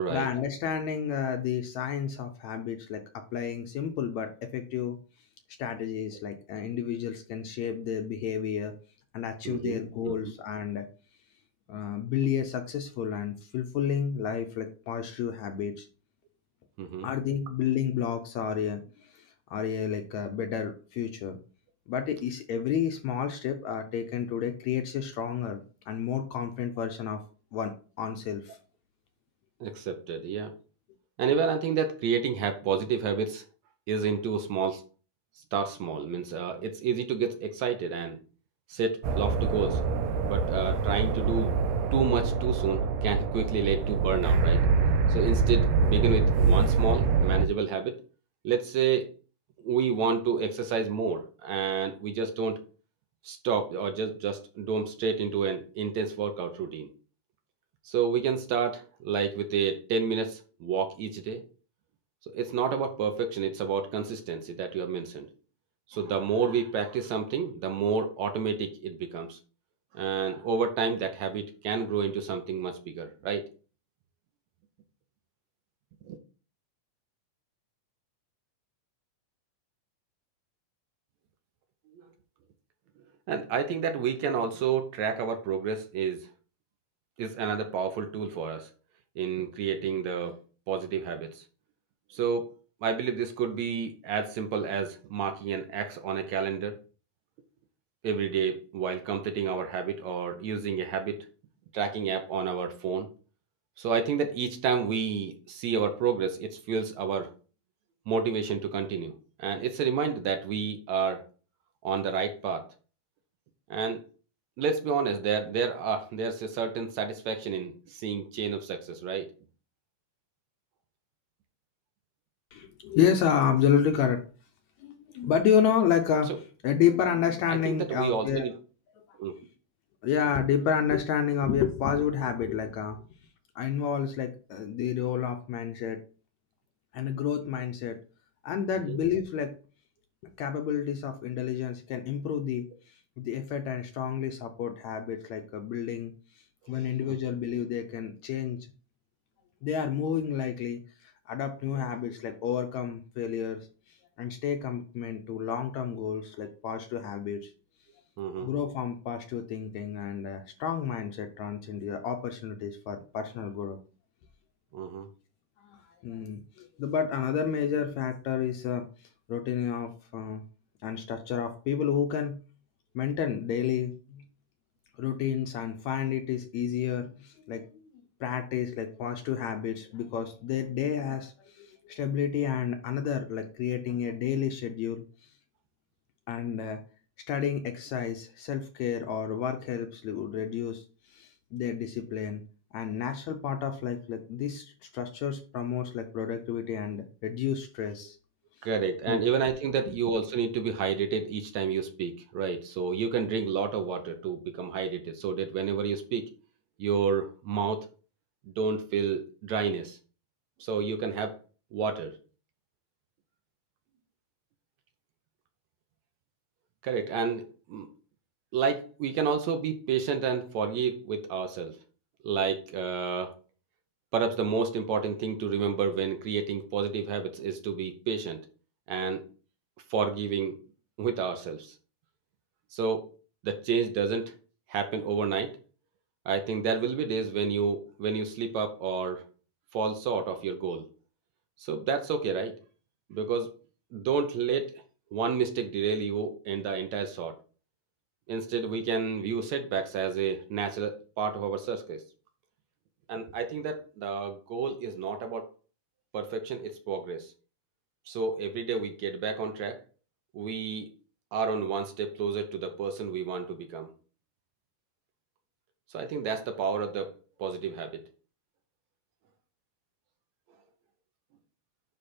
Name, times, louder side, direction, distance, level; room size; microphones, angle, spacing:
voice 1, 0.1-5.0 5.6-8.7 9.1-10.9 11.7-15.9 17.0-19.3 19.5-21.4 21.9-27.2 27.5-28.6 122.5-124.2 124.8-128.5 130.0-133.0 133.6-136.0 136.9-138.0 138.4-139.5 140.4-146.1 146.7-148.6 149.6-153.6 154.2-157.5 158.4-163.8 165.6-168.9 169.3-170.4 170.8-172.4 173.0-174.2 175.0-177.7 178.2-185.0 186.3-186.8 187.3-190.9 191.1-192.4 192.7-198.2 199.1-199.2, left 8 dB, 75° left, 1.8 m, -30 dB
voice 2, 9.5-10.1 16.8-17.1 29.6-30.5 31.2-33.4 33.9-34.8 35.5-38.2 38.7-39.8 40.2-41.5 41.9-44.7 45.1-47.9 48.4-49.1 49.6-52.6 53.2-56.9 57.9-61.4 62.3-65.3 65.9-69.4 69.9-73.5 76.1-76.2 81.9-82.0 83.3-86.3 87.2-88.7 89.2-90.4 90.7-91.4 92.1-92.5 92.8-96.8 98.0-101.3 101.7-103.1 103.8-107.3 108.1-111.2 111.8-112.7 113.7-114.0 114.6-119.3 127.5-128.5 129.2-129.3 138.9-139.0 146.7-147.3 158.2-158.5 164.7-165.1 198.6-206.2 206.8-207.9 208.6-210.0 210.6-211.3 211.7-212.2 216.8-217.4 217.7-217.9 218.5-221.8 222.2-223.3 224.1-228.4 228.9-229.2 229.9-230.5 231.0-231.7 232.7-233.1 233.4-234.3 234.7-235.6 236.3-239.2 239.7-240.9 241.6-242.5 243.1-243.5 243.9-244.8 245.1-247.4 248.3-252.0 253.1-255.5 256.1-257.3 258.1-259.8 260.3-260.9 261.3-263.9 265.9-267.1 267.4-268.0, right 6 dB, 75° right, 1.9 m, -30 dB
sound 1, 39.0-47.5, right 5 dB, 90° right, 2.3 m, -25 dB
10.0 x 3.3 x 4.3 m
omnidirectional pair, 3.7 m